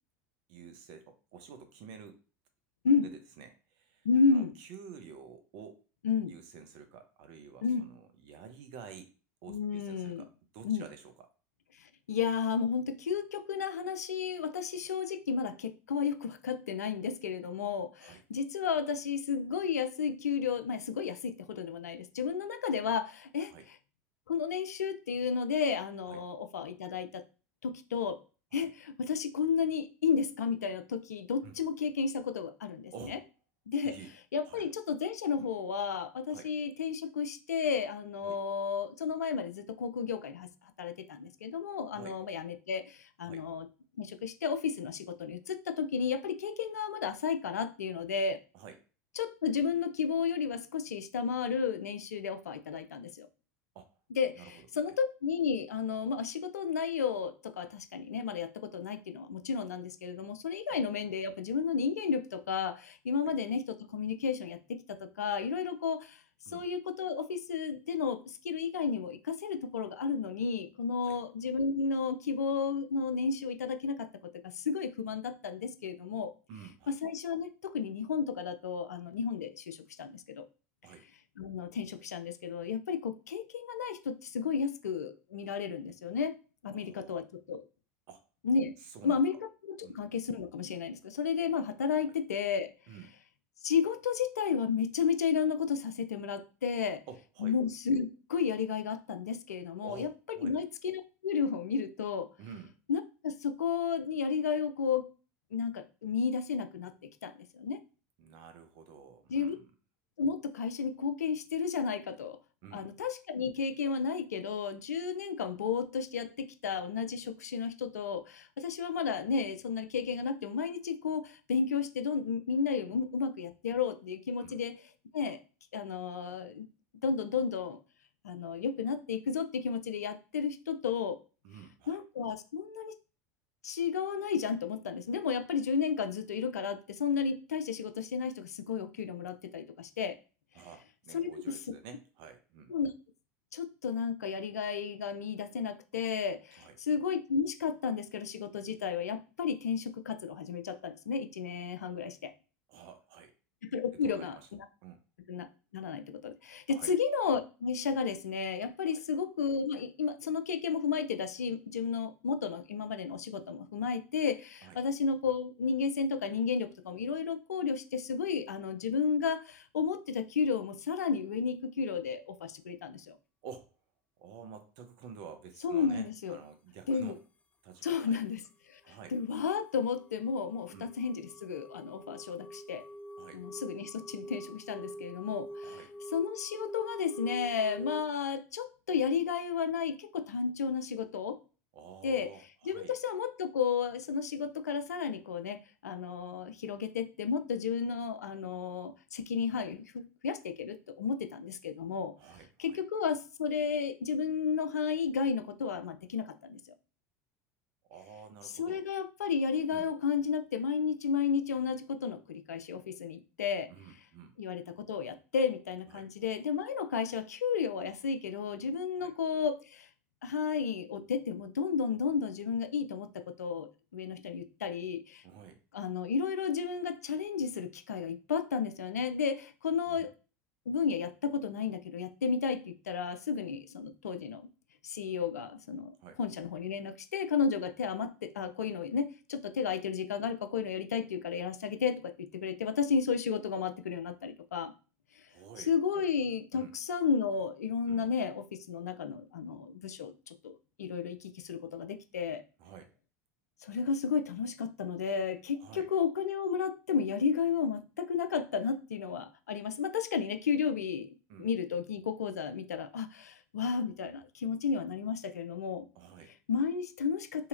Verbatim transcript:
いうせお仕事を決める上でうん。ですね、あの、うん。給料をうん。優先するか、あるいはうん。そのやりがいをう優先するか、ーん、どちらうん。でしょうか？いや、もうほんと究極な話、私正直まだ結果はよく分かってないんですけれども、はい。実は私すっごい安い給料ま、すごい安いってほどでもないです。自分の中では、え、はい。この年収っていうので、あはい。の、オファーをいただいた時と、え、はい。私こんなにいいんですか？みたいな時、どうん。っちも経験したことがあるんですお、ね。で、ぜひ、やっぱはい。りちょっと前者のうん。方は、はい。私転職して、あはい。の、その前までずっと航空業界ではす働いてたんですけども、あはい。の、ま、辞めて、あはい。の、転職してオフィスの仕事に移った時に、やっぱり経験がまだ浅いからっていうので、はい。ちょっと自分の希望よりは少し下回る年収でオファーいただいたんですよ。あ、で、なるほど、その時はい。に、あの、ま、仕事内容とかは確かにね、まだやったことないっていうのはもちろんなんですけれども、それ以はい。外の面でやっぱ自分の人間力とか、今はい。までね、人とコミュニケーションやってきたとか、色々こう、うん。そういうこと、オフィスでのスキル以外にも活かせるところがあるのに、こはい。の自分の希望の年収をいただけなかったことがすごい不満だったんですけれども、うん、はま、い。最初はね、特に日本とかだと、あの、日本で就職したんですけど、はい。あの、転職したんですけど、やっぱりこう経験がない人ってすごい安く見られるんですよね。アメリカとはちょっと。あ、ね、ま、アそうなんですか。メリカともちょっとうん。関係するのかもしれないんですけど、それで、ま、働いはい。てて、うん。仕事自体はめちゃめちゃいろんなことさせてもらって、あ、はい。もうすっごいやりがいがあったんですけれども、やあ、っぱりはい。毎月の給料を見ると、うん。なんかそこにやりがいをこう、なんか見出せなくなってきたんですよね。なるほど。う自分ん。もっと会社に貢献してるじゃないかと。あの、うん。確かに経験はないけど、じゅうねんかんぼーっとしてやってきた同じ職種の人と、私はまだね、そんなに経験がなくても毎日こう勉強してどんみみんなよりも上手くやってやろうっていう気持うん。ちで、ね、きあの、どんどんどんどん、あの、良くなっていくぞっていう気持ちでやってる人と、うん、はい。なんかそんなに違わないじゃんと思ったんです。でもやっぱりじゅうねんかんずっといるからって、そんなに大して仕事してない人がすごいお給料もらってたりとかして、ああ、年功序それだとす列でね。はい。うん。そうなんです。ちょっとなんかやりがいが見出せなくて、はい。すごい楽しかったんですけど、仕事自体はやっぱり転職活動を始めちゃったんですね、いちねんはんぐらいして。あ、はい。やっぱりおで、給料が、どうなりました？なうん。なならないってことで。で、はい。次の入社がですね、やっぱりはい。すごく、ま、い今その経験も踏まえてだし、自分の元の今までのお仕事も踏まえて、はい。私のこう人間性とか人間力とかも色々考慮して、すごいあの、自分が思ってた給料もさらに上に行く給料でオファーしてくれたんですよ。お、ああ、全く今度は別そうなんでのね、すよ。あの、逆での立場で、そうはい。なんです。で、はい。わっと思って、もうもうふたつうん。返事ですぐあの、オファー承諾して、はい。あの、すぐにそっちに転職したんですけれども、はい。その仕事がですね、まあ、ちょっとやりがいはない、結構単調な仕事あで、あ、自分としはい。てはもっとこう、その仕事からさらにこうね、あの、広げてって、もっと自分のあの、責任範囲ふ増やしていけると思ってたんですけれども、はいはい。結局はそれ、自分の範囲外のことは、ま、できなかったんですよ。ああ、なるほそれがど。やっぱりやりがいをうん。感じなくて、毎日毎日同じことの繰り返し、オフィスに行って、うんうん。言われたことをやってみたいなはい。感じで、で、前の会社は給料は安いけど、自分のはい。こう、範囲を出てもどんどんどんどん自分がいいと思ったことを上の人に言ったり、はい。あの、色々自分がチャレンジする機会がいっぱいあったんですよね。で、このうん。分野やったことないんだけど、やってみたいって言ったら、すぐにその当時の CEO がそのはい。本社の方に連絡して、彼女が手余って、あ、こういうのをね、ちょっと手が空いてる時間があるから、こういうのやりたいって言うからやらしてあげてとかって言ってくれて、私にそういう仕事が回ってくるようになったりとか、はいすごはい。いたくうん。さんのいろうん。んなね、オフィスの中のあの、部署をちょっと色々行き来することができて、はい。それがすごい楽しかったので、結はい。局お金をもらってもやりがいは全くなかったなっていうのはあります。ま、確かにね、給料日うん。見ると銀行口座見たら、あ、わあ、みたいな気持ちにはなりましたけれども、はい。毎日楽しかった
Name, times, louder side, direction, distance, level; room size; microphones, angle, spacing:
voice 1, 0.5-2.2 3.0-4.1 4.3-5.8 6.3-9.1 9.4-10.3 10.5-11.3 18.0-18.2 23.5-23.7 26.0-26.2 28.5-28.7 31.4-31.6 32.9-33.2 33.8-34.1 34.5-34.7 35.4-35.5 36.3-36.5 38.2-38.4 41.9-42.2 43.2-43.4 48.5-48.8 53.7-53.9 54.3-55.0 60.7-60.8 63.2-63.3 66.5-66.7 71.0-71.2 76.5-77.0 80.8-81.1 86.7-87.2 88.1-88.2 88.9-89.2 89.8-90.0 92.9-93.1 97.1-97.5 99.8-100.1 100.3-100.5 102.4-102.8 108.2-109.7 112.6-112.9 122.9-123.0 124.4-124.6 131.4-132.0 140.5-142.7 146.6-146.8 152.7-153.3 153.9-154.5 154.8-155.0 156.7-156.9 158.8-159.0 164.6-164.8 173.4-173.7 174.2-177.2 177.6-178.2 178.8-179.2 180.7-180.9 183.2-183.4 185.6-185.9 191.7-193.0 202.2-202.8 207.9-208.8 209.7-209.9 213.7-214.3 215.9-216.1 218.9-219.1 225.2-225.6 229.9-230.1 236.0-236.2 245.3-246.1 246.5-246.7 247.9-248.1 252.6-252.9 255.5-255.9 261.3-261.5 265.9-266.3, right 7 dB, 60° right, 0.7 m, -50 dB
voice 2, 4.0-4.5 6.0-6.3 7.6-7.9 9.5-10.3 10.6-10.8 12.1-23.5 24.3-27.2 27.6-28.2 28.5-33.2 33.7-33.9 34.3-40.5 40.8-43.7 44.0-48.4 49.2-53.3 54.1-54.3 54.7-66.2 66.5-74.1 74.4-76.3 76.9-80.4 81.4-86.3 86.6-87.6 88.4-88.7 89.0-89.4 89.6-92.7 93.6-97.0 97.4-102.3 102.9-105.1 105.5-106.9 107.2-107.8 109.3-109.6 110.2-112.4 112.7-124.8 125.1-125.4 125.7-126.7 127.0-127.8 128.2-131.2 131.9-132.9 133.6-140.2 141.1-141.6 142.7-142.9 143.5-152.3 153.6-154.6 155.3-155.5 155.7-173.2 175.6-176.4 176.9-177.1 177.8-178.4 178.7-178.8 179.1-182.8 183.3-185.8 186.1-191.4 192.0-192.3 192.6-195.6 195.8-202.1 202.6-206.6 208.6-213.7 214.4-219.9 220.2-225.2 225.7-230.1 230.7-234.5 234.8-244.7 245.7-250.5 250.8-252.4 253.6-265.9 266.5-267.5, left 6 dB, 85° left, 0.4 m, -32 dB
sound 1, 179.7-188.0, equal, 15° left, 0.4 m, -46 dB
2.8 x 2.7 x 2.5 m
hypercardioid pair, 75°, 8 cm